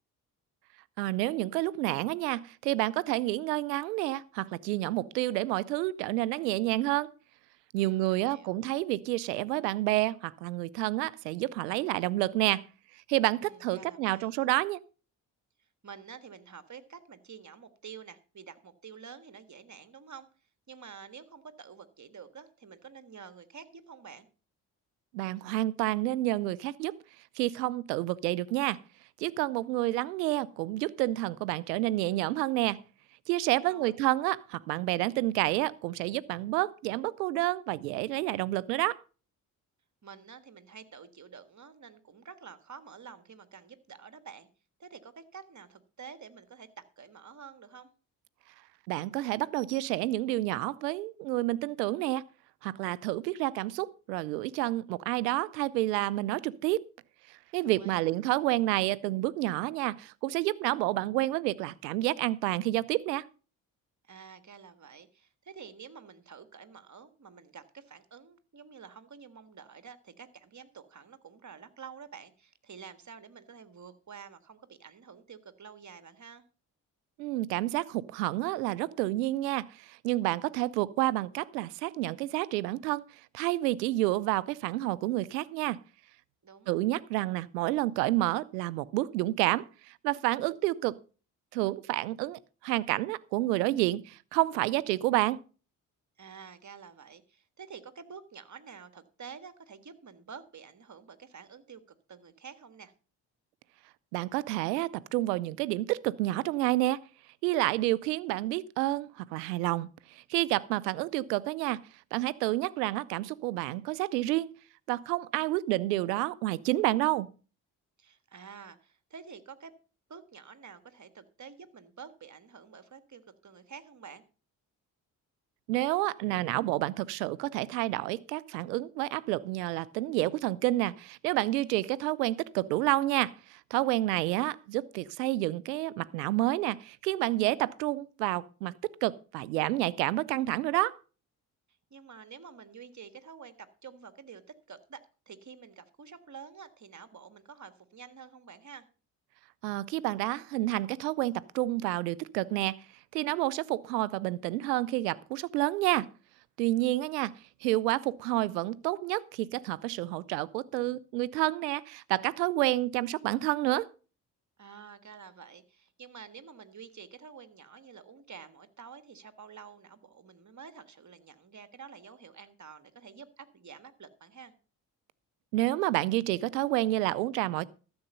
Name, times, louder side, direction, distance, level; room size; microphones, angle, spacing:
voice 1, 1.0-7.1 7.7-12.6 13.1-14.8 25.1-26.9 27.4-28.8 29.2-32.8 33.3-39.0 48.9-52.2 52.6-56.8 57.5-63.3 77.2-83.0 83.3-85.8 86.7-91.0 91.5-95.4 104.1-107.0 107.4-111.8 112.1-114.5 114.9-117.3 125.7-141.0 149.6-152.8 153.1-156.1 156.6-157.3 157.6-163.9 175.5-177.7, right 17 dB, 90° right, 0.6 m, -29 dB
voice 2, 7.7-8.7 13.4-14.4 15.8-20.3 20.7-24.3 33.5-34.0 40.0-44.5 44.8-47.9 57.6-58.1 64.0-76.4 86.4-86.7 96.2-102.9 118.0-119.7 120.1-124.2 141.9-144.4 144.7-145.0 145.3-148.8 164.6-174.5, right 6 dB, 35° right, 1.6 m, -49 dB
13.5 x 8.0 x 5.3 m
hypercardioid pair, 45°, 47 cm